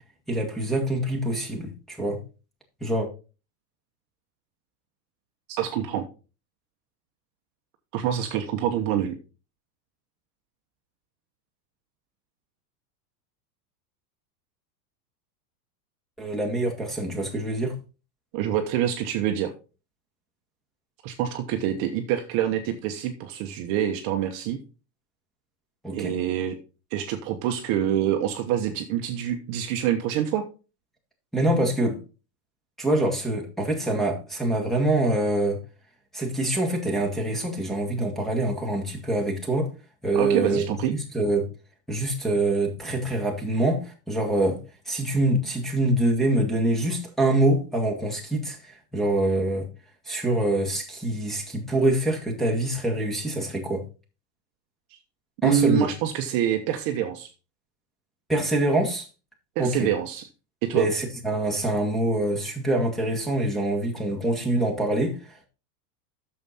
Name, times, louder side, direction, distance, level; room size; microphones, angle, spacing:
voice 1, 0.3-2.2 2.8-3.1 16.2-17.7 25.8-26.2 31.3-32.0 32.8-35.6 36.1-39.7 40.0-40.6 40.9-41.5 41.9-44.6 44.9-49.7 50.1-53.8 55.4-55.9 58.3-59.1 59.6-59.9 60.7-65.5, right 1 dB, ahead, 2.1 m, -25 dB
voice 2, 5.5-6.0 7.9-9.1 18.3-19.5 21.0-24.6 25.9-26.6 26.9-30.4 40.1-40.9 55.4-57.3 59.5-60.3 60.6-60.9, right 10 dB, 45° right, 1.2 m, -26 dB
9.1 x 7.1 x 4.2 m
supercardioid pair, 145°, 48 cm